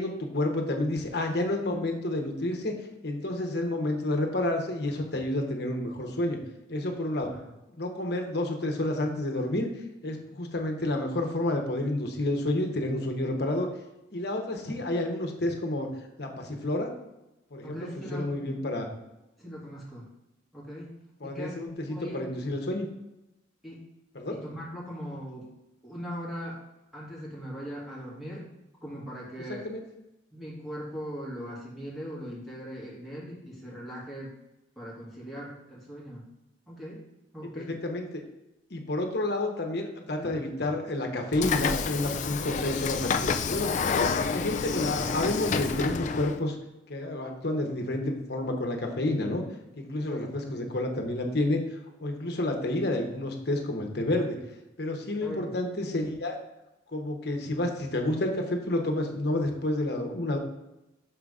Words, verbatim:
tu cuerpo también dice, ah, ya no es momento de nutrirse, entonces es momento de repararse y eso te ayuda a tener un mejor sueño. Eso por un lado. No comer dos o tres horas antes de dormir es justamente la mejor forma de poder inducir el sueño y tener un sueño reparador. Y la otra sí, hay algunos test como la pasiflora, por ejemplo, okay, funciona no, muy bien para... Sí, lo conozco. Ok. Podría hacer un tecito para inducir el sueño. Y, ¿Perdón? y tomarlo como una hora antes de que me vaya a dormir, como para que mi cuerpo lo asimile o lo integre en él y se relaje para conciliar el sueño. Ok. Okay. Perfectamente. Y por otro lado también trata de evitar la cafeína en las cinco o seis horas. Hablamos de diferentes cuerpos que actúan de diferente forma con la cafeína, ¿no? Incluso los refrescos de cola también la tienen, o incluso la teína de algunos tés como el té verde. Pero sí lo importante sería como que si vas, si te gusta el café, pues lo tomas no después de la una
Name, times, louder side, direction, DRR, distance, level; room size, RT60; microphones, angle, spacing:
voice 1, 0.0-2.7 3.0-6.4 6.7-7.3 7.8-9.7 10.0-13.7 14.1-15.9 16.2-16.9 17.5-18.9 21.2-22.9 24.1-24.4 29.5-29.8 37.5-38.2 38.7-46.6 46.9-49.4 49.8-51.6 52.0-54.4 54.8-56.4 56.9-60.4, left 1 dB, 55° left, 3 dB, 1.1 m, -30 dB
voice 2, 17.6-18.4 19.4-20.1 20.5-22.3 23.6-23.9 24.3-25.5 25.8-26.6 26.9-28.5 28.8-29.7 30.3-34.3 34.8-36.2 36.7-37.0 37.3-37.8 40.2-40.4 50.0-50.7 55.2-55.5, equal, ahead, -6 dB, 2.0 m, -40 dB
Train / Sliding door, 41.3-46.4, left 5 dB, 40° left, 0.3 m, -29 dB
6.5 x 3.9 x 4.8 m, 0.95 s
head